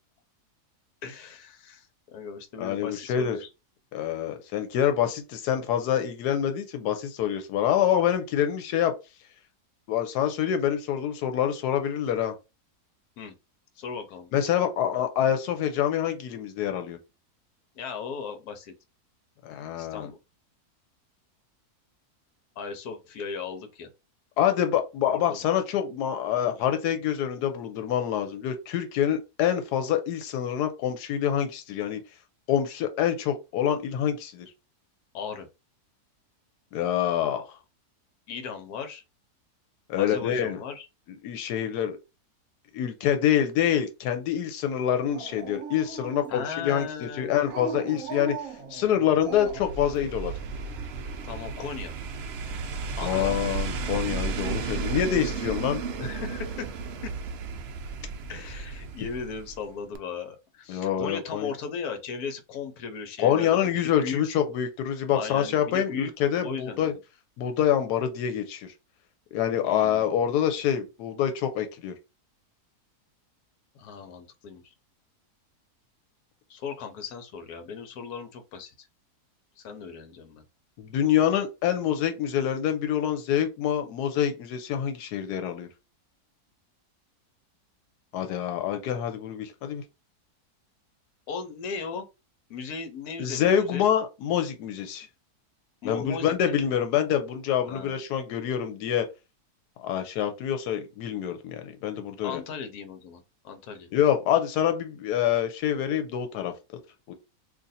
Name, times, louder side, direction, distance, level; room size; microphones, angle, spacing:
voice 1, 1.0-3.5 13.2-13.3 13.8-14.3 17.8-18.7 19.8-20.2 22.6-23.9 25.1-25.5 35.1-35.5 38.3-39.0 40.0-40.9 46.3-47.7 47.9-48.0 51.2-51.9 53.0-53.5 56.0-56.7 57.0-57.1 58.3-63.6 63.8-64.2 65.1-66.1 66.4-66.9 69.6-70.2 73.7-74.6 76.5-78.9 79.6-80.4 91.3-92.1 92.5-93.8 95.8-96.7 97.7-98.0 102.2-103.9, left 6 dB, 70° left, 1.2 m, -37 dB
voice 2, 2.6-3.4 3.9-8.9 9.9-12.3 14.3-17.0 19.4-20.1 24.4-32.0 32.5-34.5 36.7-37.4 39.9-40.6 41.2-42.0 42.7-48.3 48.7-50.3 53.0-55.8 60.7-61.5 63.2-66.9 67.4-68.7 69.3-71.9 80.8-85.7 88.1-89.8 93.2-95.1 95.8-99.0 99.8-102.4 103.9-106.5 107.1-107.2, left 9 dB, 90° left, 1.2 m, -26 dB
Dog, 45.1-46.6 47.4-49.8, right 5 dB, 65° right, 1.0 m, -38 dB
sound 1, 49.3-59.7 59.9-60.0, right 4 dB, 80° right, 0.5 m, -33 dB
2.7 x 2.5 x 4.0 m
omnidirectional pair, 1.7 m